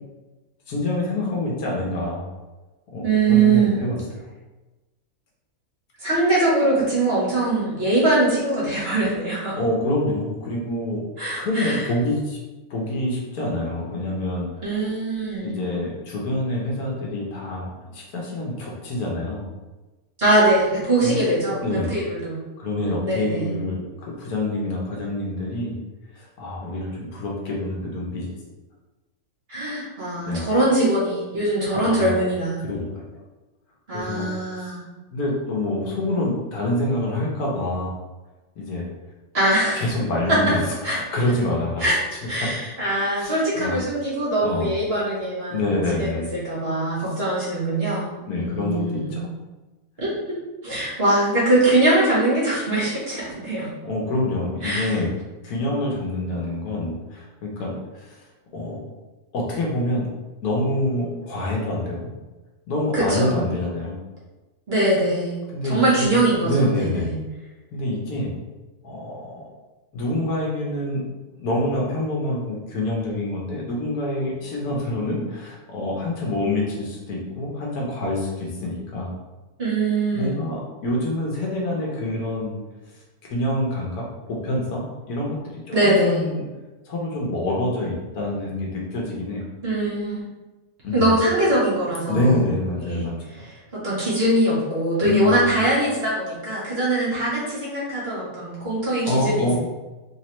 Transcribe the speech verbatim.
진지하게 생각하고 있지 않을까. 어 그런 생각도 해 음. 봤어요. 상대적으로 그 친구가 엄청 예의 바른 친구가 돼 버렸네요. 어 그럼요. 그리고 흔히 보기 쉽 보기 쉽지 않아요. 왜냐하면 음. 이제 주변의 회사들이 다 식사 시간이 겹치잖아요. 아 네. 네 보시게 그러면 되죠, 옆 네. 테이블도. 그러면 옆 네네. 테이블 그 부장님이나 과장님들이 아 우리를 좀 부럽게 보는 그 눈빛이 있습니다. 아 네. 저런 직원이 요즘 저런 아 젊은이가. 그러니깐요. 그래서 아. 근데 또 뭐 속으론 다른 생각을 할까 봐 이제 아. 계속 말리면서 그러지 마라. 제발. 아 솔직함을 어. 숨기고 너무 어. 예의 바르게만 지내고 네네네. 있을까 봐 걱정하시는군요. 네 그런 것도 음. 있죠. 와 그러니까 그 균형을 잡는 게 정말 쉽지 않네요. 어 그럼요. 이게 균형을 잡는다는 건 그러니까 어 어떻게 보면 너무 과해도 안 되고 너무 과해도 그쵸. 안 되잖아요. 네네. 근데 정말 이게 균형인 거죠. 네네네. 네네. 근데 이게 어 누군가에게는 너무나 평범하고 균형적인 건데 누군가의 시선으로는 어 한참 못 미칠 수도 있고 한참 과할 수도 있으니까 음. 뭔가 요즘은 세대 간의 그런 균형 감각, 보편성 이런 것들이 네네. 쪼끔 서로 좀 멀어져 있다는 게 느껴지긴 해요. 음. 너무 음. 상대적인 거라서 네네. 맞아요, 이게 맞아요. 어떤 기준이 없고 또 이게 워낙 음. 다양해지다 보니까 그전에는 다 같이 생각하던 어떤 공통의 어 기준이 있 어.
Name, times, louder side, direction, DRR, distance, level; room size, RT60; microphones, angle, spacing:
voice 1, 0.7-2.3 2.9-4.0 9.6-11.0 11.3-12.4 12.7-14.5 15.4-19.5 21.0-21.2 21.6-21.9 22.6-25.7 26.1-28.4 30.3-30.5 31.7-32.2 32.6-33.1 33.9-34.2 35.1-37.9 38.6-38.9 39.8-40.6 40.9-41.9 43.2-43.8 44.4-44.7 45.5-46.3 48.3-49.3 53.8-55.1 55.4-57.7 58.5-58.8 59.3-60.1 60.4-62.1 62.7-64.0 65.5-66.2 66.4-67.1 67.7-68.3 68.8-69.5 69.9-71.0 71.4-79.1 80.1-82.6 83.3-85.4 85.7-86.4 86.9-89.4 90.8-91.1 92.1-93.5 95.0-95.6 99.1-99.5, left 1 dB, 75° left, -2 dB, 1.4 m, -26 dB
voice 2, 3.0-3.8 6.0-9.6 11.2-11.9 14.6-15.5 20.2-22.4 23.0-23.5 29.5-32.6 33.9-34.8 39.3-39.8 40.3-40.4 40.8-41.0 41.8-42.0 42.3-49.2 50.0-50.3 50.6-53.7 54.6-54.9 62.9-63.4 64.7-67.2 79.6-80.3 85.7-86.2 89.6-90.2 90.9-92.4 92.8-93.5 93.8-99.5, right 2 dB, 45° right, -7 dB, 1.3 m, -22 dB
3.3 x 3.2 x 3.0 m, 1.1 s
omnidirectional pair, 1.6 m